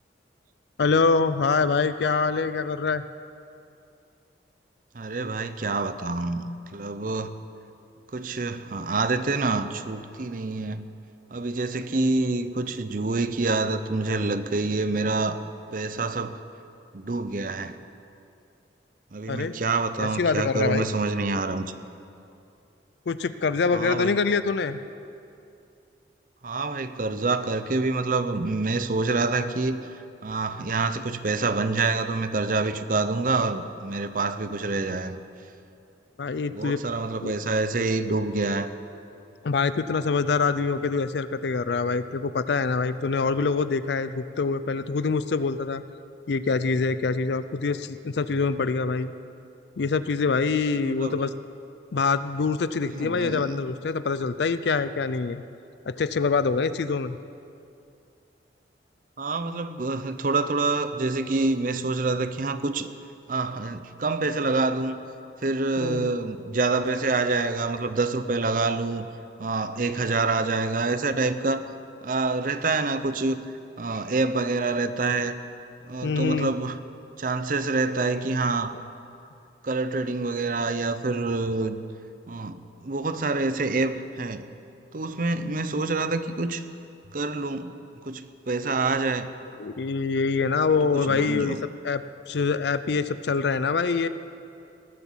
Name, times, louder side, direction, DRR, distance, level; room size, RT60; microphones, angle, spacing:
voice 1, 0.8-3.0 19.3-19.6 20.0-20.9 23.1-24.8 36.2-36.8 37.2-37.3 39.4-45.8 46.3-49.1 49.8-51.3 51.9-55.4 55.9-57.2 65.8-66.1 76.0-76.5 89.6-91.6 91.8-94.1, left 4 dB, 65° left, 13 dB, 0.4 m, -25 dB
voice 2, 4.9-6.4 6.7-7.3 8.1-10.9 11.3-15.4 15.7-16.4 16.9-17.8 19.1-21.7 23.7-24.2 26.4-29.9 30.2-35.2 36.5-38.7 50.8-51.2 52.9-53.5 59.2-62.9 63.3-65.0 65.4-69.1 69.4-71.6 72.0-73.5 73.8-75.4 75.9-76.8 77.2-78.7 79.6-81.8 82.3-84.5 84.9-86.6 87.1-87.8 88.0-89.3 90.9-91.6, right 3 dB, 45° right, 11 dB, 0.6 m, -27 dB
18.5 x 8.0 x 7.3 m, 2.6 s
head